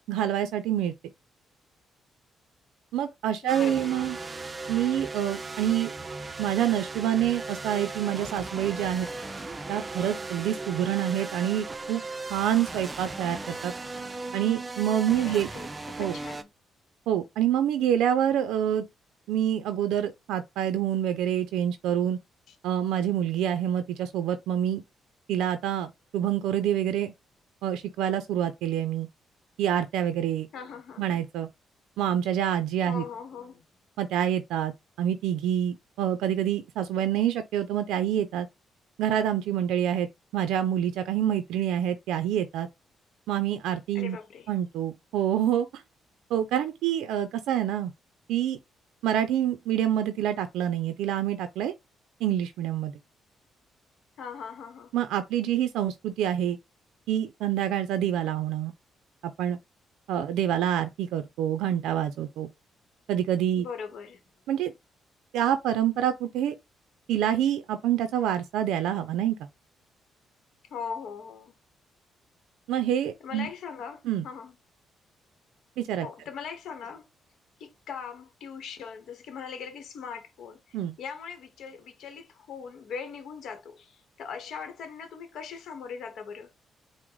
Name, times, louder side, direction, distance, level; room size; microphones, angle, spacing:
voice 1, 0.1-0.9 2.9-4.2 4.7-5.9 6.4-9.1 9.7-12.0 12.3-13.7 14.3-15.5 16.0-16.1 17.1-18.9 19.3-22.2 22.6-24.8 25.3-27.1 27.6-29.1 29.6-30.5 31.0-31.5 32.0-33.0 34.0-34.7 35.0-38.5 39.0-40.1 40.3-42.7 43.3-44.2 44.5-45.8 46.3-47.9 48.3-48.6 49.0-51.7 52.2-53.0 54.9-56.6 57.1-58.7 59.2-59.6 60.1-62.5 63.1-63.7 64.5-64.7 65.3-66.5 67.1-69.5 72.7-73.5 74.0-74.2 75.8-76.1 80.7-80.9, right 10 dB, 90° right, 0.4 m, -27 dB
voice 2, 3.4-4.0 15.2-16.5 22.5-22.6 30.5-31.1 32.9-33.6 43.9-44.5 54.2-54.9 63.6-64.2 70.7-71.5 73.2-74.6 76.0-77.0 77.6-86.5, left 6 dB, 70° left, 0.9 m, -40 dB
sound 1, 3.5-16.4, right 3 dB, 25° right, 0.4 m, -37 dB
4.6 x 2.0 x 3.8 m
cardioid pair, 90°, 0 cm